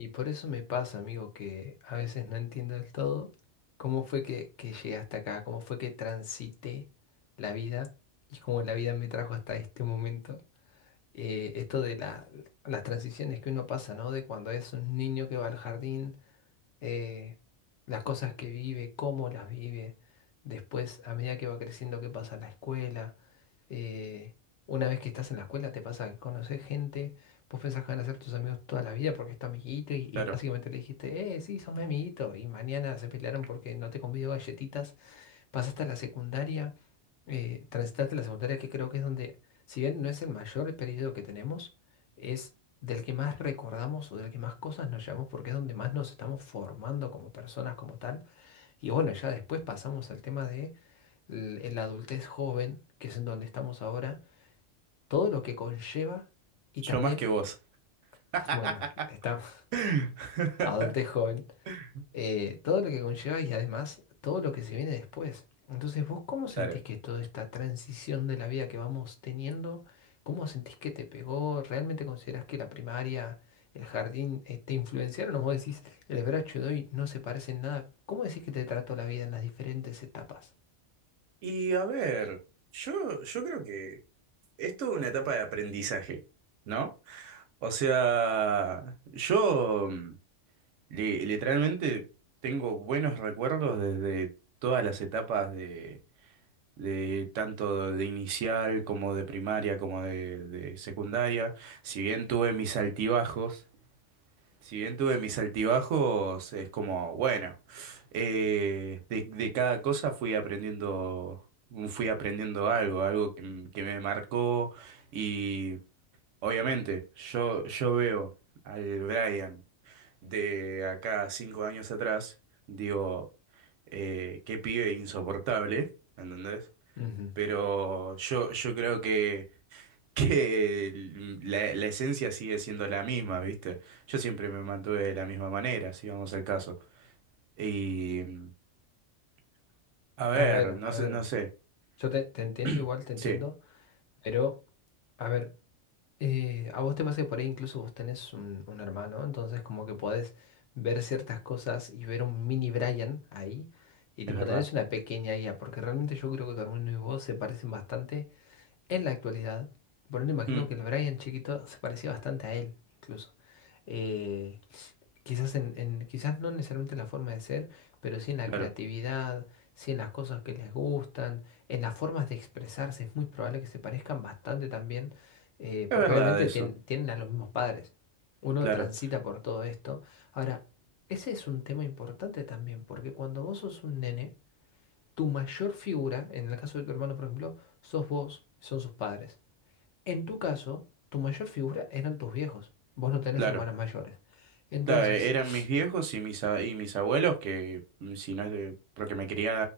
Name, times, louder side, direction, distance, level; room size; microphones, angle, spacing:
voice 1, 0.0-3.3 3.8-6.9 7.4-7.9 8.3-10.4 10.7-10.9 11.1-16.2 16.8-17.3 17.9-19.9 20.4-23.1 23.7-24.3 24.7-36.7 37.3-39.3 39.7-41.7 42.2-42.5 42.8-54.5 55.1-56.3 56.7-57.2 58.4-59.6 60.6-61.4 62.1-65.4 65.7-80.5 127.0-127.3 140.4-141.2 142.0-143.5 143.8-143.9 144.2-144.6 145.2-145.5 146.2-159.7 160.1-162.7 163.0-164.9 165.3-177.9 178.4-180.6 181.1-184.3 185.2-189.3 190.1-190.8 191.1-192.7 193.0-195.6, left 8 dB, 75° left, 0.9 m, -34 dB
voice 2, 56.8-57.5 58.3-58.7 59.7-60.9 61.7-61.9 66.6-66.8 81.4-82.4 82.7-84.0 84.6-86.2 86.7-90.1 90.9-92.1 92.4-94.3 94.6-96.0 96.8-103.6 104.6-111.4 111.7-115.8 116.4-118.3 118.7-119.6 119.9-122.3 122.7-123.3 123.9-125.9 126.2-126.7 127.4-129.4 129.7-129.9 130.2-136.7 137.6-138.5 140.2-141.5 142.6-142.8 143.2-143.4 154.3-154.6 160.5-160.6 168.5-168.7 175.9-176.5 178.6-178.8 193.4-193.6 194.9-199.7, right 5 dB, 90° right, 1.0 m, -31 dB
2.7 x 2.5 x 2.5 m
omnidirectional pair, 1.2 m